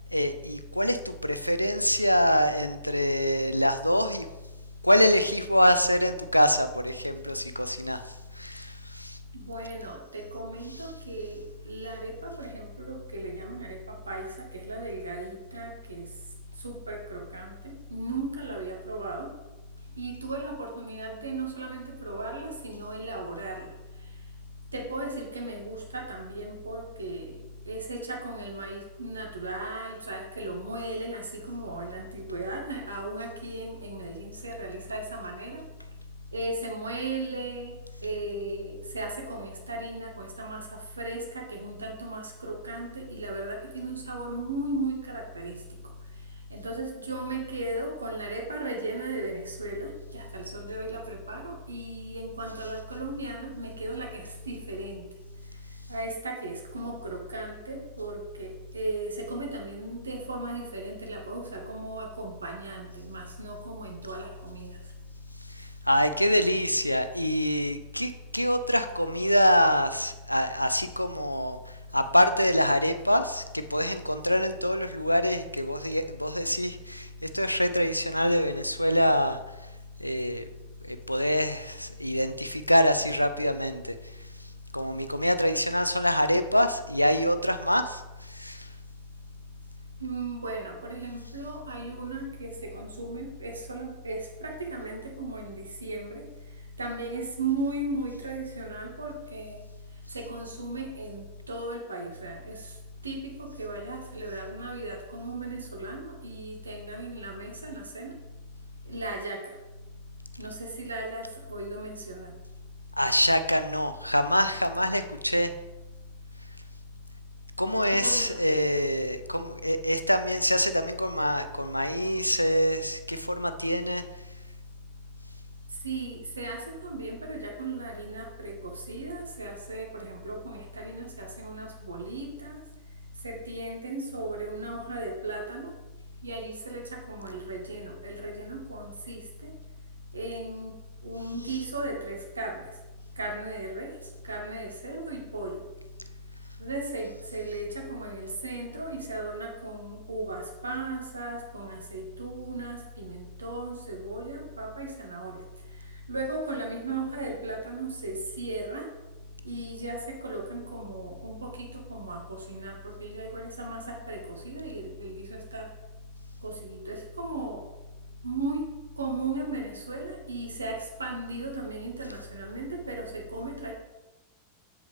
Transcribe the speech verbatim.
Eh, ¿Y cuál es tu preferencia entre las dos? ¿Y cuál elegís vos hacer en tu casa, por ejemplo, si cocinás? Bueno, te comento que la arepa, por ejemplo, que le llaman arepa paisa, que es la delgadita, que es súper crocante, nunca la había probado y tuve la oportunidad de no solamente probarla, sino elaborarla. Te puedo decir que me gusta también porque es hecha con el maíz natural, sabes que lo muelen así como en la antigüedad, aún aquí en, en Medellín se realiza de esa manera. Eh, se muele, eh, se hace con esta harina, con esta masa fresca que es un tanto más crocante y la verdad que tiene un sabor muy muy característico. Entonces yo me quedo con la arepa rellena de Venezuela, que hasta el sol de hoy la preparo, y en cuanto a la colombiana me quedo la que es diferente a esta, que es como crocante, porque eh, se come también de forma diferente, la puedo usar como acompañante, más no como en todas las comidas. ¡Ay, qué delicia! ¿Y qué, qué otras comidas, a, así como aparte de las arepas, que podés encontrar en todos los lugares que vos, vos decís, esto es re tradicional de Venezuela, eh, podés identificar así rápidamente? Como mi comida tradicional son las arepas, ¿y hay otras más? Bueno, por ejemplo, hay una que se consume, eso es prácticamente como en diciembre, también es muy muy tradicional porque se consume en todo el país. O sea, es típico que vayas a celebrar Navidad con un venezolano y tengan en la mesa, en la cena, la hallaca. No sé si la hayas oído mencionar. Hallaca no, jamás, jamás la escuché. ¿Cómo es? Eh, cómo, ¿Esta se hace también con, ma, con maíces? ¿Qué forma tiene? Sí, se hace también, pero ya con la harina precocida. Se hace, por ejemplo, con esta harina se hacen unas bolitas, se tienden sobre una hoja de plátano y ahí se le echa como el relleno. El relleno consiste en un guiso de tres carnes: carne de res, carne de cerdo y pollo. Entonces se, se le echa como en el centro y se adorna con uvas pasas, con aceitunas, pimentón, cebolla, papa y zanahoria. Luego con la misma hoja de plátano se cierra y ya se colocan como un poquito como a cocinar, porque ya igual esa masa es precocida y el, el guiso está cocidito. Es como muy común en Venezuela y se ha expandido también internacionalmente, pero se come tra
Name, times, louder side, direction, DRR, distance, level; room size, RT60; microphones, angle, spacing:
voice 1, 0.1-4.3 4.8-9.2 65.5-79.4 80.0-80.4 80.8-83.9 84.7-88.7 113.0-115.5 117.6-124.0, equal, 90° left, 10 dB, 0.5 m, -25 dB
voice 2, 9.3-16.1 16.5-19.3 20.0-24.3 24.7-35.6 36.3-45.8 46.1-55.1 55.6-64.9 90.0-99.6 100.1-102.8 103.0-108.1 108.8-109.6 110.4-112.3 117.9-118.2 125.7-132.6 133.1-135.7 136.2-139.5 140.1-140.8 141.0-142.8 143.1-144.0 144.2-145.6 146.6-158.9 159.4-165.7 166.4-167.6 168.2-168.6 169.0-173.7, right 2 dB, 75° right, 0 dB, 1.7 m, -36 dB
7.8 x 7.0 x 3.6 m, 1.1 s
figure-of-eight pair, 90°, 0 cm